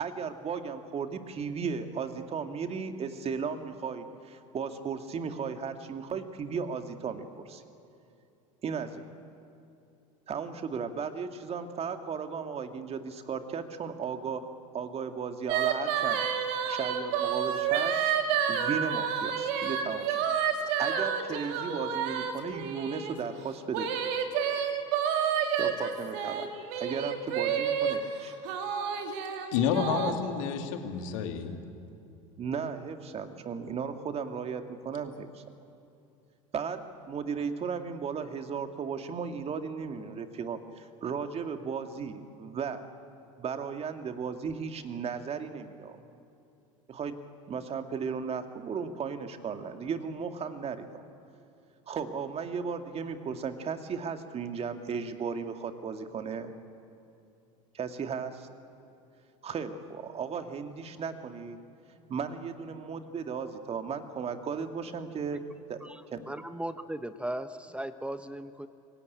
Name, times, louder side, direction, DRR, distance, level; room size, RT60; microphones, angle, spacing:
voice 1, 0.0-7.6 8.6-9.1 10.3-20.2 20.8-24.0 25.6-26.5 26.8-28.3 32.4-35.4 36.5-36.8 37.0-42.8 43.4-46.0 46.9-47.2 47.5-50.9 51.9-56.5 57.7-58.5 59.4-61.6 61.9-65.4 65.7-65.8 66.1-66.3, right 6 dB, 35° right, 7 dB, 2.1 m, -35 dB
sound 1, 15.5-23.2 23.7-28.0 28.5-30.1, right 8 dB, 65° right, 2.6 m, -29 dB
voice 2, 29.5-31.6, left 7 dB, 70° left, 5 dB, 2.4 m, -29 dB
voice 3, 66.3-68.7, right 1 dB, 5° right, 11 dB, 1.0 m, -37 dB
26.0 x 17.0 x 8.6 m, 2.7 s
hypercardioid pair, 80°, 17 cm